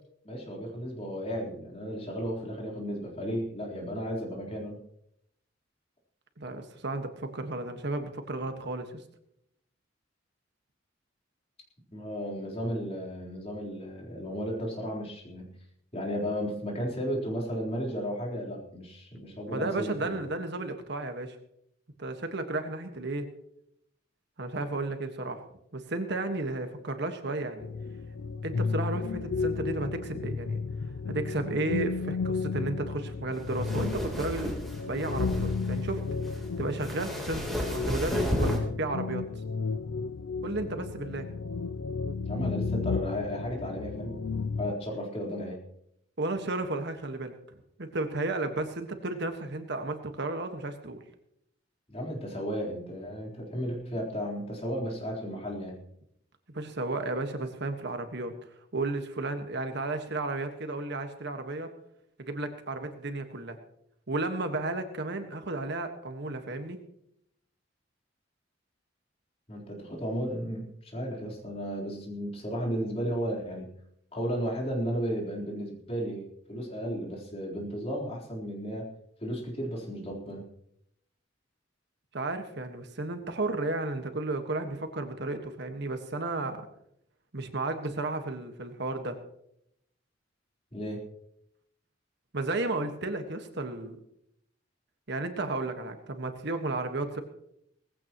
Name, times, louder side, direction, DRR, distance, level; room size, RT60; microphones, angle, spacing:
voice 1, 0.2-4.8 11.9-15.6 15.9-20.1 42.2-44.1 44.6-45.6 51.9-55.8 69.5-73.7 74.1-76.2 76.5-78.9 79.2-80.5 90.7-91.0, equal, 35° left, -2 dB, 3.9 m, -34 dB
voice 2, 6.4-9.0 19.5-21.4 22.0-23.3 24.4-25.4 25.7-27.7 28.4-30.6 31.1-34.5 34.9-36.0 36.6-39.2 40.4-41.3 46.2-51.0 56.5-58.3 58.7-61.7 62.2-63.6 64.1-66.8 82.1-86.6 87.3-89.2 92.3-94.0 95.1-97.2, right 2 dB, 65° right, 6 dB, 1.6 m, -33 dB
sound 1, 27.6-44.7, left 4 dB, 85° left, 0.4 m, -33 dB
sound 2, 33.3-38.6, equal, ahead, 3.4 m, -33 dB
19.0 x 15.5 x 3.0 m, 0.74 s
head